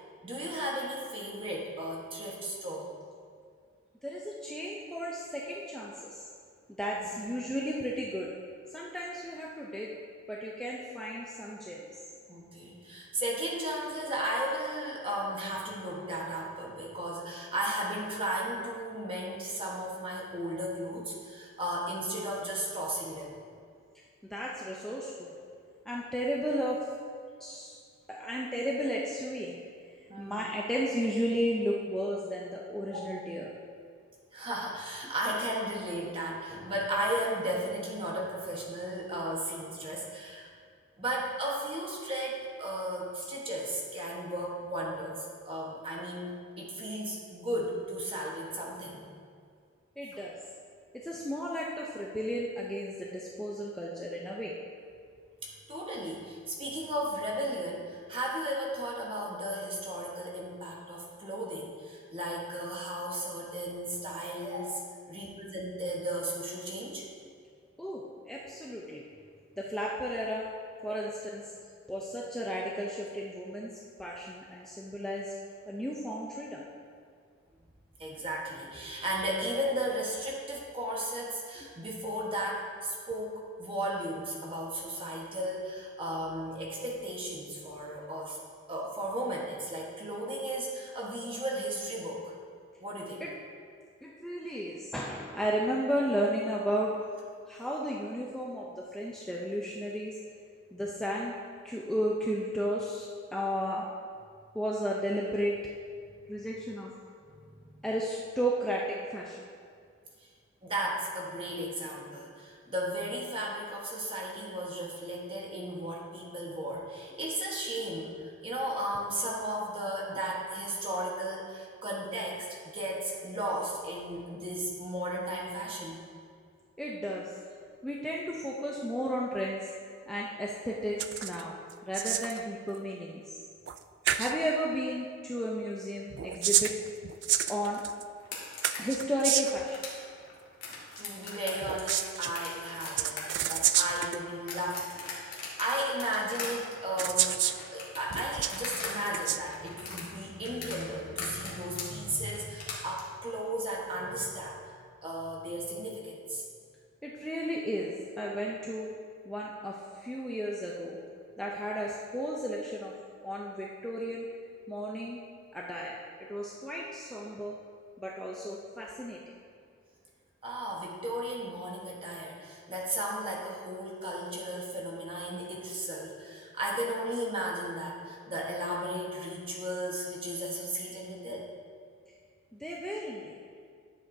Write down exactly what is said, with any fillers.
Do you have any favorite uh, thrift store? There is a chain called Second Chances. That's usually pretty good. Sometimes you have to dig, but you can find some gems. Okay. Second chances, I will um, have to look that up because I have been trying to mend some of my older clothes uh, instead of just tossing them. That's resourceful. I'm terrible of I'm terrible at sewing. My attempts usually look worse than the original tear. I can relate that, but I am definitely not a professional uh, seamstress. But a few straight uh, stitches can work wonders. Um, I mean, it feels good to salvage something. It does. It's a small act of rebellion against the disposal culture in a way. Totally. Speaking of rebellion, have you ever thought about the historical impact of clothing, like uh, how certain styles represented the social change? Oh, absolutely. The flapper era, for instance, was such a radical shift in women's fashion and symbolized a newfound freedom. Exactly. And even the restrictive corsets before that spoke volumes about societal um, expectations for us, uh, for women. It's like clothing is a visual history book. What do you think? It, it really is. I remember learning about how the uniform of the French revolutionaries, the sans culottos, uh, was a deliberate rejection of aristocratic fashion. That's a great example. The very fabric of society was reflected in what people wore. It's a shame, you know, um, some of the that historical context gets lost in this modern time fashion. It does. We tend to focus more on trends and aesthetics now rather than deeper meanings. Have you ever been to a museum exhibit on historical fashion? To be very honest, I haven't, but I would love to. I imagine it. Um, I, I just imagine that it would be incredible to see those pieces up close and understand uh, their significance. It really is. I went to one a few years ago that had a whole selection of on Victorian morning attire. It was quite somber but also fascinating. Ah, Victorian morning attire. That sounds like a whole cultural phenomenon in itself. I can only imagine that the elaborate rituals which is associated with it. They were indeed.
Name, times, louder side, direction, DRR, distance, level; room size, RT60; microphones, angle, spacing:
voice 1, 0.2-2.9 6.9-7.2 12.3-23.3 30.1-30.4 32.9-33.2 34.3-40.5 41.0-49.0 55.4-67.0 78.0-88.4 88.7-92.3 92.8-93.2 107.4-107.6 110.2-110.3 110.6-126.0 141.0-154.6 155.0-156.4 170.4-181.5, right 1 dB, 25° right, -3 dB, 1.2 m, -35 dB
voice 2, 4.0-6.3 6.8-8.3 8.7-9.9 10.3-12.0 23.9-25.3 25.8-26.8 27.4-27.8 28.1-29.6 30.0-33.5 50.0-50.4 50.9-54.5 67.8-69.0 69.6-70.5 70.8-71.5 71.9-75.3 75.7-76.6 81.6-81.7 93.2-93.3 94.0-96.9 97.5-100.2 100.7-101.4 101.6-103.9 104.5-105.5 106.3-106.9 107.8-109.4 126.8-127.3 127.8-129.7 130.1-131.0 131.2-133.4 134.1-136.7 137.5-137.8 138.8-139.8 157.0-158.9 159.2-161.0 161.4-162.9 163.2-164.3 164.7-165.2 165.5-166.0 166.3-167.6 168.0-169.2 182.5-183.4, equal, 5° left, -5 dB, 0.5 m, -34 dB
sound 1, 131.0-131.4 131.7-132.4 133.7-133.8 134.0-134.3 136.1-138.0 138.6-139.6 141.6-142.3 143.0-144.2 145.1-145.2 146.3-146.4 147.0-147.6 148.1-148.6 149.1-149.4, right 12 dB, 60° right, 0.3 m, -29 dB
sound 2, 138.2-148.9 149.2-153.0, left 5 dB, 45° left, 1.7 m, -40 dB
11.5 x 7.5 x 2.7 m, 2.2 s
head